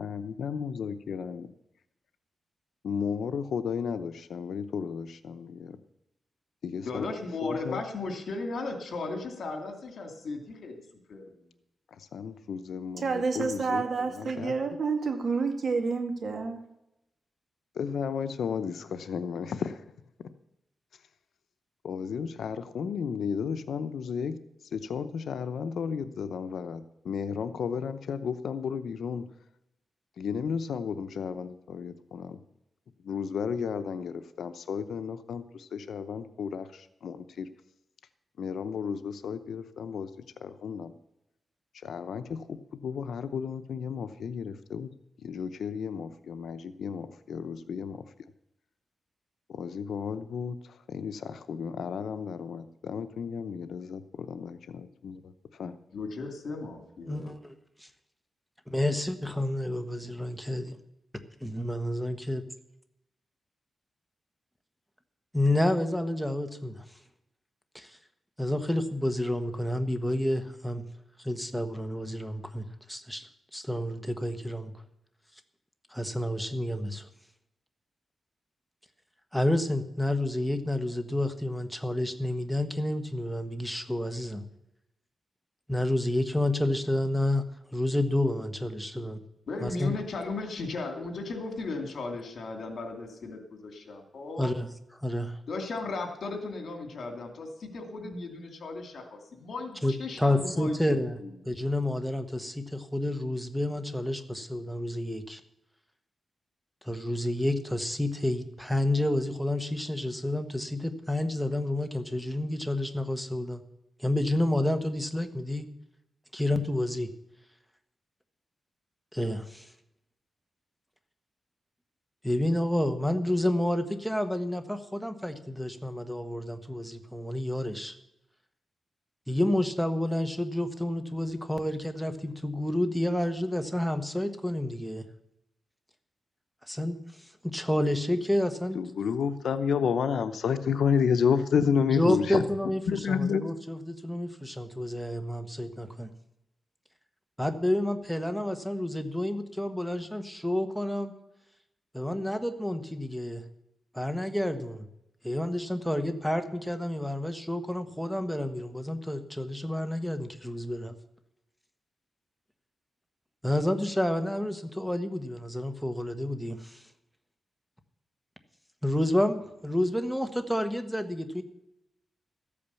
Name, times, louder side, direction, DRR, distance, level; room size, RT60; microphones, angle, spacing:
voice 1, 0.0-1.5 2.8-5.8 6.6-7.0 7.4-7.8 11.9-14.5 17.7-19.8 21.8-24.4 24.7-29.3 30.2-32.4 33.0-37.5 38.4-40.1 40.4-40.9 41.8-48.0 49.5-55.8 138.7-142.4 142.9-143.4, left 6 dB, 85° left, 11 dB, 0.7 m, -32 dB
voice 2, 6.9-10.7 11.1-11.2 55.9-57.3 89.5-94.5 95.5-101.3, left 3 dB, 65° left, 5 dB, 2.5 m, -36 dB
voice 3, 13.0-16.6, right 4 dB, 55° right, 5 dB, 2.0 m, -29 dB
voice 4, 57.1-57.5 57.8-57.9 58.7-60.8 61.4-62.4 65.3-66.8 67.7-68.0 68.4-70.8 71.2-73.3 73.5-74.7 75.9-77.1 79.3-84.4 85.7-87.4 87.7-89.2 89.6-90.0 94.4-94.7 95.0-95.4 99.8-101.2 101.4-105.4 106.8-113.6 114.0-115.7 116.3-117.1 119.1-119.7 122.2-127.9 129.3-135.0 136.7-138.8 141.9-142.8 143.1-146.1 147.4-151.1 151.9-153.4 153.9-154.8 155.2-160.9 163.4-166.8 168.8-171.4, left 1 dB, ahead, 7 dB, 1.2 m, -29 dB
13.5 x 8.6 x 7.0 m, 0.83 s
wide cardioid pair, 135°, 0 cm